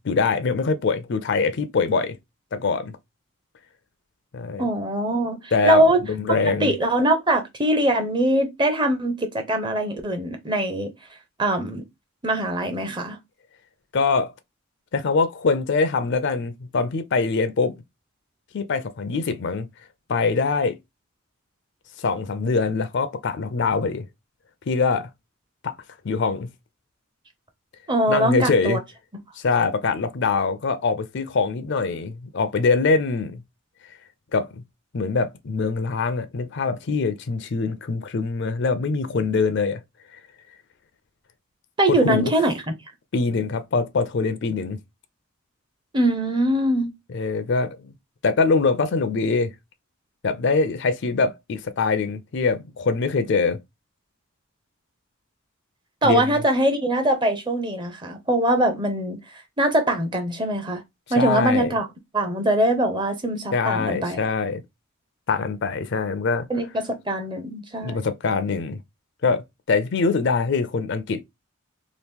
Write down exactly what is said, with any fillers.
อยู่ได้ไม่ไม่ค่อยป่วยอยู่ไทยอะพี่ป่วยบ่อยแต่ก่อนใช่อ๋อแต่แล้วมันรุนแรงปกติแล้วนอกจากที่เรียนนี่ได้ทำกิจกรรมอะไรอย่างอื่นในเอ่มมหาลัยไหมคะก็ใช้คำว่าควรจะได้ทำแล้วกันตอนพี่ไปเรียนปุ๊บพี่ไปสองพันยี่สิบมั้งไปได้สองสามเดือนแล้วก็ประกาศล็อกดาวน์พอดีพี่ก็ปะอยู่ห้อง อ๋อนั่งต้องกัเฉยกตัวใช่ไหมคะๆใช่ประกาศล็อกดาวน์ก็ออกไปซื้อของนิดหน่อยออกไปเดินเล่นกับเหมือนแบบเมืองร้างอ่ะนึกภาพแบบที่ชื้นๆครึมๆมาแล้วแบบไม่มีคนเดินเลยอ่ะไปหดหู่อยู่นานแค่ไหนคะเนี่ยปีหนึ่งครับปอปอโทเรียนปีหนึ่งอืมเออก็แต่ก็รวมๆก็สนุกดีแบบได้ใช้ชีวิตแบบอีกสไตล์หนึ่งที่แบบคนไม่เคยเจอแต่เรียนว่าถ้าจะให้ดีน่าจะไปช่วงนี้นะคะเพราะว่าแบบมันน่าจะต่างกันใช่ไหมคะหมายใช่ถึงว่าบรรยากาศต่างมันจะได้แบบว่าซึมซับใช่ต่างกันไปใช่ต่างกันไปใช่มันก็ เป็นอีกประสบการณ์หนึ่งใช่มีประสบการณ์หนึ่งก็แต่ที่พี่รู้สึกได้คือคนอังกฤษ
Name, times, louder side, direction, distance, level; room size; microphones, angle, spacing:
voice 1, 0.0-2.2 2.5-3.0 4.3-4.7 5.5-5.8 6.1-6.7 13.9-14.3 14.9-17.7 18.5-19.7 20.1-20.8 22.0-24.1 24.7-25.1 25.6-25.7 26.0-26.5 28.1-28.8 29.4-33.4 34.3-34.6 34.9-39.8 41.9-42.3 43.1-44.8 47.1-47.9 48.2-49.5 50.2-53.6 56.0-56.4 61.2-61.7 63.5-64.6 65.3-66.5 67.8-68.8 69.2-71.2, left 4 dB, 60° left, 0.4 m, -23 dB
voice 2, 4.6-6.0 6.4-10.9 11.4-11.8 12.2-13.2 27.9-28.8 41.8-42.5 45.9-46.9 56.0-59.2 59.6-60.8 61.1-61.9 62.1-64.2 66.5-68.0, right 1 dB, 20° right, 0.6 m, -22 dB
2.9 x 2.5 x 3.4 m
head